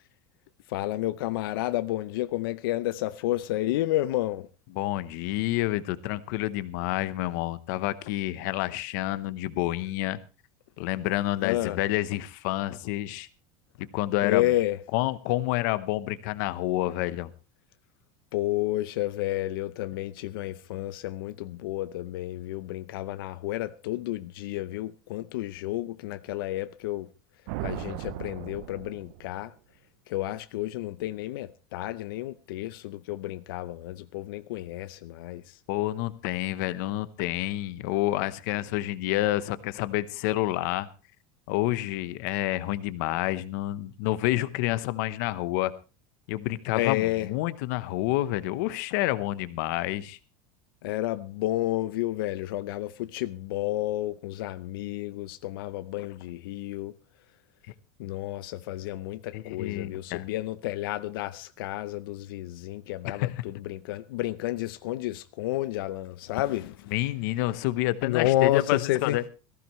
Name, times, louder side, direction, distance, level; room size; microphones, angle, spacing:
voice 1, 0.7-4.5 11.4-11.8 14.2-14.8 18.3-27.1 27.6-29.5 30.1-35.6 46.7-47.3 50.8-56.9 58.0-66.9 68.0-69.2, left 15 dB, 85° left, 0.6 m, -30 dB
voice 2, 4.7-10.2 10.8-13.3 13.8-14.5 14.9-17.3 35.7-40.9 41.5-45.7 46.3-50.2 59.3-60.2 63.0-63.4 66.9-69.2, left 16 dB, 55° left, 0.9 m, -29 dB
sound 1, 27.5-29.6, right 16 dB, 55° right, 0.6 m, -37 dB
18.5 x 15.0 x 3.1 m
supercardioid pair, 180°, 12 cm